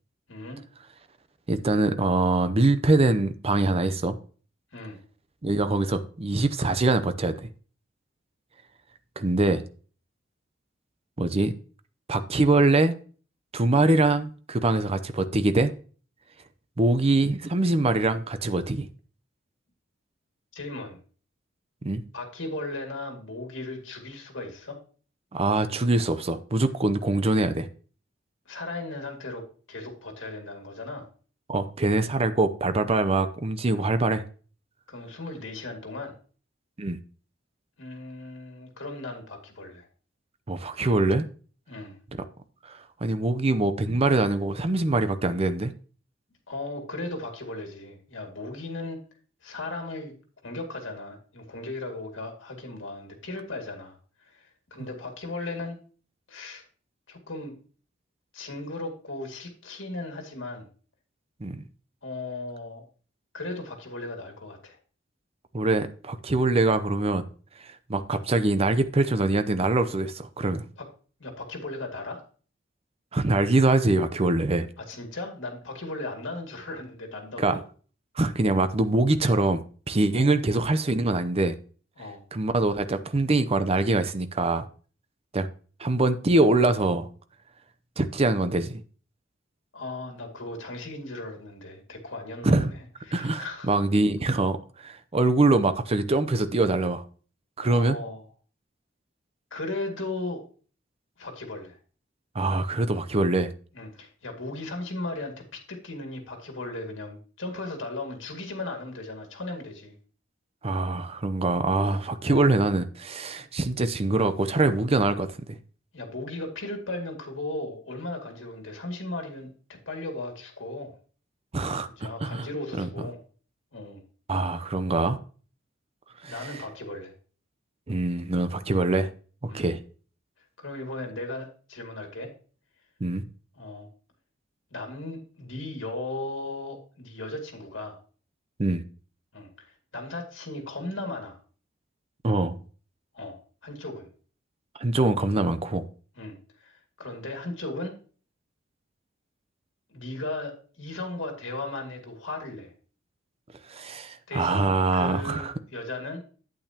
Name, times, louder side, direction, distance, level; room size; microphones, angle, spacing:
voice 1, 0.3-0.6 4.7-5.0 20.5-21.0 22.1-24.8 28.5-29.4 29.7-31.1 34.9-36.1 37.8-39.9 41.7-42.0 46.5-49.0 49.4-50.1 50.4-54.0 54.3-55.8 56.3-56.7 57.1-57.6 58.3-60.7 62.0-62.8 63.3-64.8 70.8-70.9 71.2-72.2 74.8-77.6 80.1-80.3 82.0-82.2 89.7-92.7 93.1-93.7 97.6-98.2 99.5-100.5 101.2-101.8 103.7-110.0 112.3-112.5 115.9-120.9 122.0-123.2 123.7-124.0 126.2-127.1 129.5-129.6 130.6-132.3 133.6-133.9 134.7-138.0 139.3-139.7 139.9-141.4 143.1-144.1 146.2-147.9 149.9-152.7 154.3-156.2, left 2 dB, 75° left, 2.2 m, -36 dB
voice 2, 1.5-4.2 5.4-7.5 9.2-9.6 11.2-11.5 12.1-12.9 13.5-15.7 16.8-18.9 21.8-22.0 25.3-27.7 31.5-34.2 36.8-37.0 40.5-41.3 42.6-45.7 61.4-61.6 65.5-67.3 67.6-70.6 73.1-74.7 77.4-77.6 78.2-81.6 82.3-84.7 85.3-85.5 85.8-87.1 88.0-88.8 92.4-92.7 93.1-94.6 94.8-97.0 97.6-98.0 102.3-103.5 110.6-115.6 121.5-122.5 122.8-122.9 124.3-125.2 126.2-126.3 127.9-129.1 129.4-129.8 133.0-133.2 138.6-138.8 142.2-142.6 144.8-145.8 153.7-155.5, right 2 dB, 30° right, 0.6 m, -24 dB
8.8 x 8.7 x 2.9 m
head